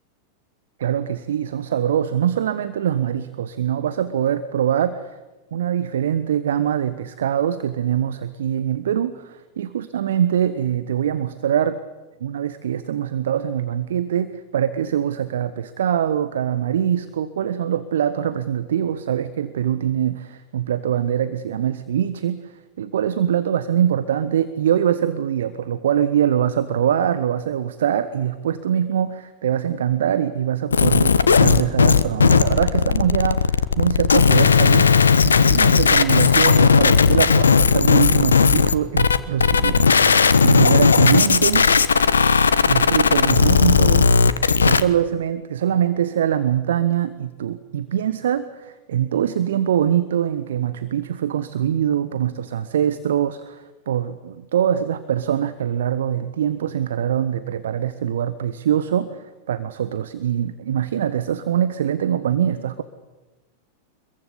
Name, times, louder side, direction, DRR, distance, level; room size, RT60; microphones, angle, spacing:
voice 1, 0.8-5.2 5.5-11.8 12.2-41.7 42.7-44.1 44.6-62.8, right 9 dB, 60° right, 12 dB, 1.2 m, -23 dB
sound 1, 30.7-44.8, left 6 dB, 70° left, 1.3 m, -16 dB
26.0 x 22.5 x 8.4 m, 1.2 s
figure-of-eight pair, 90°, 0 cm